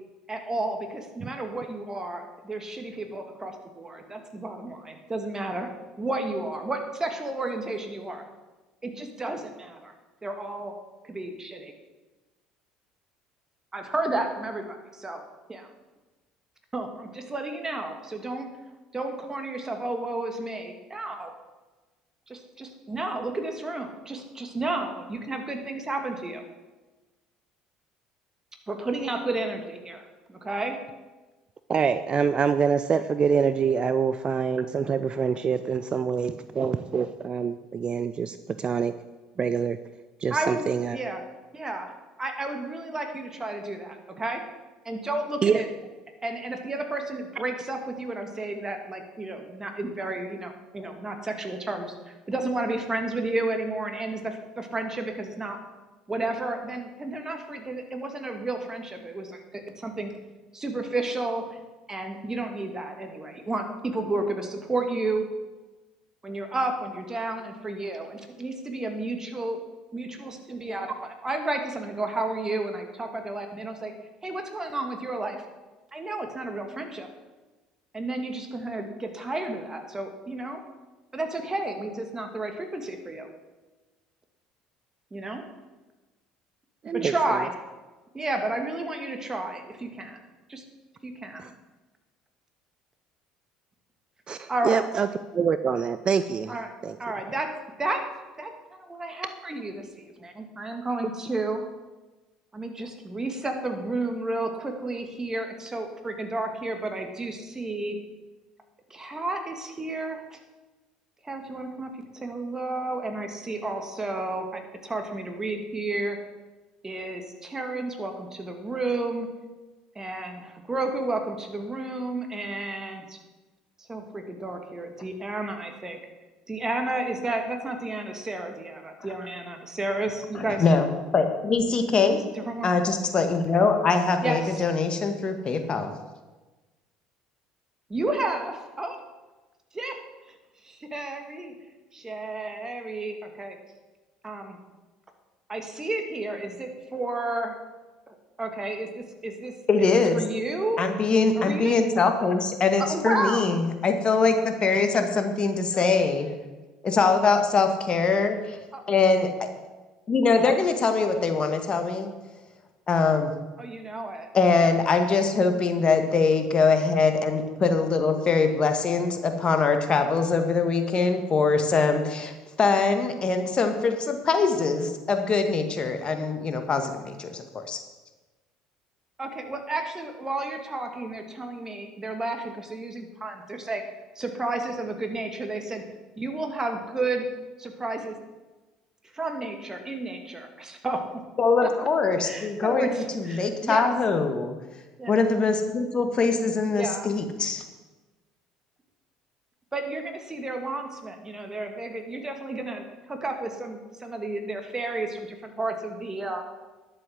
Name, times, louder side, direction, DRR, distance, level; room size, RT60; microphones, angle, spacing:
voice 1, 0.3-5.7 6.0-8.2 8.8-9.9 10.2-10.7 11.0-11.7 13.7-15.2 15.5-15.7 16.7-18.5 18.9-21.3 22.3-26.4 28.7-30.8 40.3-41.2 41.5-41.9 42.2-44.4 44.8-45.7 46.2-55.6 56.1-60.1 60.5-61.6 61.9-65.3 66.2-69.6 69.9-70.9 71.2-73.9 74.2-75.4 75.9-77.1 77.9-80.6 81.1-83.3 85.1-85.4 86.9-87.5 88.1-90.2 90.5-90.6 91.0-91.4 94.5-94.8 96.5-96.7 97.0-97.5 97.8-98.0 98.4-98.5 98.8-99.8 100.2-101.7 102.5-108.0 108.9-110.4 111.2-116.2 116.8-119.3 119.9-123.2 123.9-126.0 126.5-130.6 132.3-132.7 134.2-134.7 137.9-139.0 139.7-139.9 140.3-140.4 140.6-141.5 141.9-143.6 144.2-144.6 145.5-147.5 148.4-149.5 150.1-150.8 151.4-151.9 152.8-153.4 158.7-159.0 160.3-160.6 163.6-164.3 179.2-183.8 184.2-185.8 186.2-187.3 187.6-188.2 189.1-191.0 192.2-193.9 195.0-195.1 196.7-197.1 199.7-206.4, right 2 dB, 20° right, 5 dB, 2.5 m, -32 dB
voice 2, 31.7-38.9 39.4-39.8 40.2-41.0 45.4-45.6 86.8-87.4 91.4-91.5 94.3-95.1 95.3-96.5 96.8-97.0, right 6 dB, 40° right, 13 dB, 0.6 m, -25 dB
voice 3, 130.3-130.9 131.1-132.2 132.6-135.9 149.7-150.2 150.8-156.3 156.8-158.6 158.9-159.3 160.1-162.1 162.9-163.3 164.3-172.3 172.6-177.8 191.4-194.6 195.1-197.6, left 4 dB, 40° left, 6 dB, 1.9 m, -23 dB
11.5 x 7.7 x 7.6 m, 1.2 s
hypercardioid pair, 70°, 3 cm